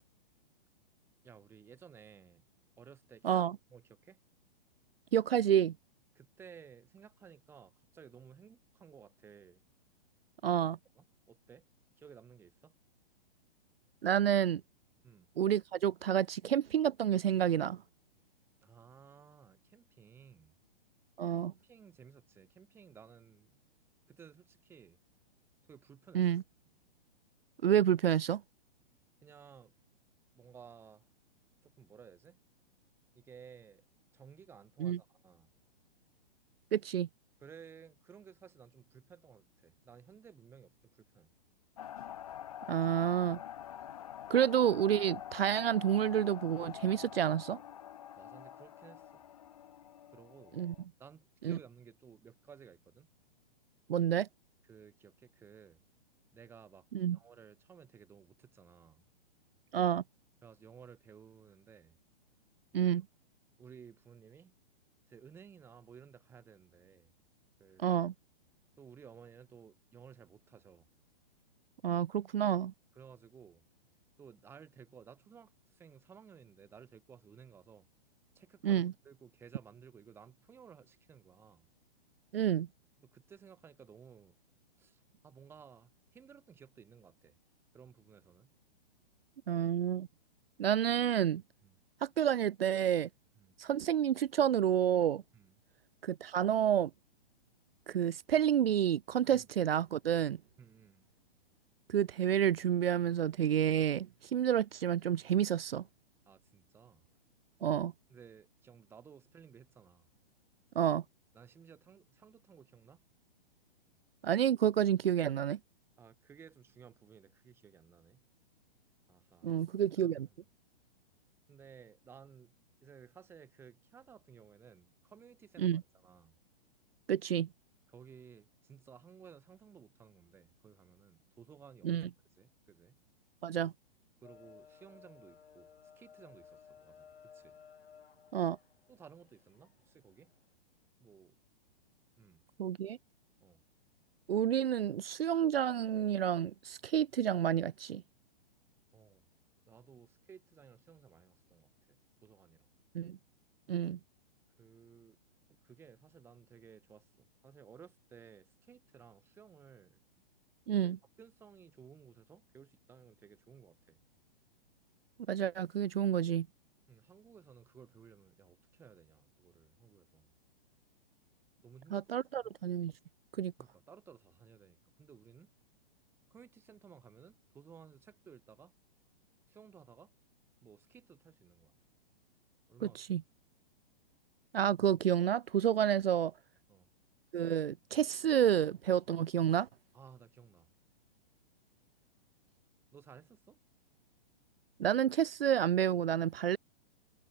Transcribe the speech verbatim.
야, 우리 예전에 어렸을 때 계단 어, 같은 거 기억해? 기억하지? 그때 생각하니까 갑자기 너무 행복한 거 같아. 어, 어? 어때? 기억에 남는 게 있어? 나는 음. 우리 가족 다 같이 캠핑 갔던 게 생각이 나. 아, 캠핑. 어, 캠핑 재밌었지. 캠핑 나는 그때 솔직히 되게 불편했어. 응. 왜 불편했어? 그냥 뭔가 조금 뭐라 해야 되지? 이게 전기가 안 응, 통하잖아. 그치? 그래, 그런 게 사실 난 좀 불편했던 것 같아. 난 현대 문명이 없기 때문에 불편해. 아, 그래도 우리 다양한 동물들도 보고 재밌었지 않았어? 맞아, 근데 그렇긴 했어. 그러고 응, 난 응. 기억에 남는 게 또 몇 가지가 있거든. 뭔데? 그 기억해? 그 내가 막 응, 영어를 처음에 되게 너무 못했잖아. 어, 그래가지고 영어를 배우는데 그 응, 우리 부모님이 이제 은행이나 뭐 이런 데 가야 되는데 그 어, 또 우리 어머니는 또 영어를 잘 못하셔. 아, 그렇구나. 그래가지고 또 나를 데리고 와- 나 초등학생 삼 학년인데 나를 데리고 와서 은행 가서 체크카드 응, 만들고 계좌 만들고 이거 난 통역을 하- 시키는 거야. 응. 또 그때 생각하니까 너무 아 뭔가 힘들었던 기억도 있는 것 같아. 그런 부분에서는. 어, 나는 음, 학교 다닐 때 음, 선생님 추천으로 음, 그 단어 그 스펠링 비 음, 컨테스트에 나왔거든. 음, 음. 그 대회를 준비하면서 되게 힘들었지만 좀 재밌었어. 아 진짜? 어, 근데 기억 나도 스펠링 비 했잖아. 어. 난 심지어 탕, 상도 탄 거 기억나? 아니, 거기까진 기억이 안 나네. 아 그게 좀 중요한 부분인데 그게 기억이 안 나네. 아하. 응, 그게 기억이 안 나. 그러면 근데 난 이제 사실 그 캐나다 같은 경우에는 커뮤니티 센터가 응, 있잖아. 그치. 거기 진짜 한국에서 상상도 못 하는 건데 거기 가면은 도서관이 엄청 응, 크지, 그지? 맞아. 그리고 수영장도 있고 스케이트장도 있었어. 맞아, 그치? 어, 또 다른 것도 있었나? 혹시 거기? 뭐, 음, 거기에? 어. 우리는 수영장이랑 스케이트장 많이 갔지. 어, 나도 스케이트장이랑 수영장 많이 갔었던 것 같아. 도서관이랑. 응, 응, 그, 그게 사실 난 되게 좋았어. 사실 어렸을 때 스케이트랑 수영을 되게 응. 접근성이 좋은 곳에서 배울 수 있다는 건 되게 좋은 것 같아. 맞아. 그게 좋은 거지. 음, 한국에서는 그걸 배우려면, 야, 어떻게 해야 되냐, 그거를 한국에서. 너무 다 힘들잖아. 따로따로 다녀야지. 그니까. 그러니까 따로따로 다 다녀야 되니까. 근데 우리는 커뮤니티 센터만 가면은 도서관에서 책도 읽다가 수영도 하다가 뭐 스케이트도 탈 수 있는 거야. 얼마나 좋아. 그치. 아, 그거 기억나? 도서관에서 어. 그 체스 배웠던 거 기억나? 아, 나 기억나. 너 잘했었어? 나는 체스 안 배우고 나는 발레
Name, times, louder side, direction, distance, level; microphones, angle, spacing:
voice 1, 1.2-2.5 2.8-4.2 6.1-9.6 11.0-11.7 12.0-12.7 15.0-15.3 18.6-20.5 21.6-23.6 24.1-25.0 25.6-26.3 29.2-29.7 30.3-31.1 31.6-32.4 33.1-33.9 34.1-35.5 37.4-41.3 48.2-49.2 50.1-50.6 51.0-53.1 54.6-55.8 56.3-59.1 60.4-62.0 62.7-62.9 63.6-64.5 65.1-67.1 67.6-67.9 68.8-70.9 72.9-73.7 74.2-77.9 78.3-81.7 83.0-84.4 84.8-87.4 87.7-88.5 91.6-91.8 93.4-93.6 95.3-95.5 99.3-99.5 100.6-101.0 106.3-107.0 108.1-110.1 111.3-113.0 116.0-118.2 119.1-119.6 120.0-120.2 121.5-122.5 122.8-126.3 127.9-132.0 132.3-133.0 134.2-137.6 138.9-140.3 141.0-141.3 142.2-142.4 143.4-143.6 148.9-149.3 149.7-152.7 154.6-155.2 155.6-160.0 160.7-160.9 161.2-164.0 166.9-170.3 171.6-172.1 172.3-172.5 173.6-175.5 176.3-178.7 179.5-180.1 180.6-181.8 182.7-183.0 186.7-186.9 189.9-190.7 192.9-193.6, right 7 dB, 5° right, 6.0 m, -57 dB
voice 2, 3.2-3.6 5.1-5.8 10.4-10.8 14.0-14.6 15.4-17.8 21.2-21.5 26.1-26.4 27.6-28.4 34.8-35.0 36.7-37.1 42.7-43.4 44.3-47.6 50.6-50.7 51.4-51.6 53.9-54.3 56.9-57.2 59.7-60.0 62.7-63.0 67.8-68.1 71.8-72.7 78.6-78.9 82.3-82.7 89.5-90.1 90.6-91.4 92.0-93.1 93.6-95.2 96.0-96.9 97.9-100.4 101.9-105.8 107.6-107.9 110.7-111.0 114.2-115.6 119.4-120.3 125.6-125.8 127.1-127.5 131.8-132.1 133.4-133.7 138.3-138.6 142.6-143.0 144.3-148.0 152.9-153.2 153.7-154.0 160.7-161.0 165.3-166.5 171.9-172.9 173.4-173.5 182.8-183.2 184.5-186.3 187.3-189.7 194.8-196.6, right 10 dB, 70° right, 0.8 m, -29 dB
sound 1, 41.8-50.8, left 10 dB, 35° left, 1.1 m, -47 dB
sound 2, 134.2-140.5, left 7 dB, 80° left, 5.7 m, -59 dB
hypercardioid pair, 180°, 30 cm